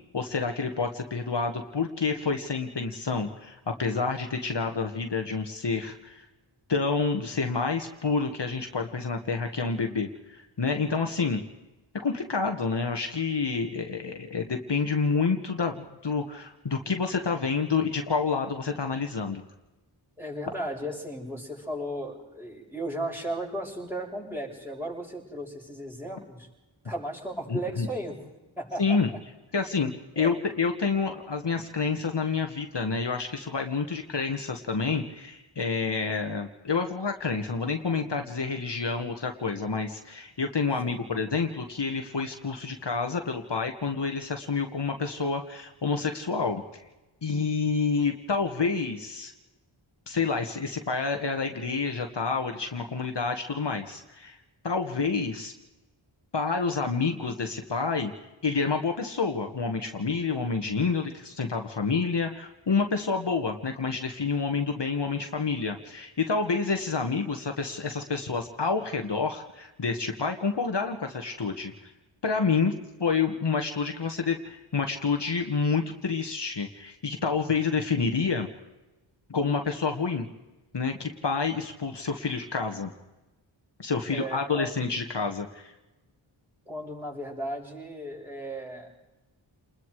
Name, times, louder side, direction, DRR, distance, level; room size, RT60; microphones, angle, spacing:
voice 1, 0.1-6.3 6.7-11.4 11.9-15.8 16.0-19.4 27.5-27.9 28.8-29.1 29.5-46.6 47.2-49.3 50.1-54.4 54.6-55.5 56.3-71.9 72.2-72.7 73.0-78.5 79.3-80.3 80.7-82.9 83.8-85.7, left 4 dB, 55° left, 4 dB, 1.7 m, -28 dB
voice 2, 20.2-26.5 26.8-28.2 28.6-29.2 30.2-30.4 40.8-41.0 84.1-84.7 86.7-88.9, right 1 dB, 5° right, -3 dB, 7.3 m, -35 dB
29.0 x 21.0 x 4.9 m, 1.0 s
wide cardioid pair, 55°, 48 cm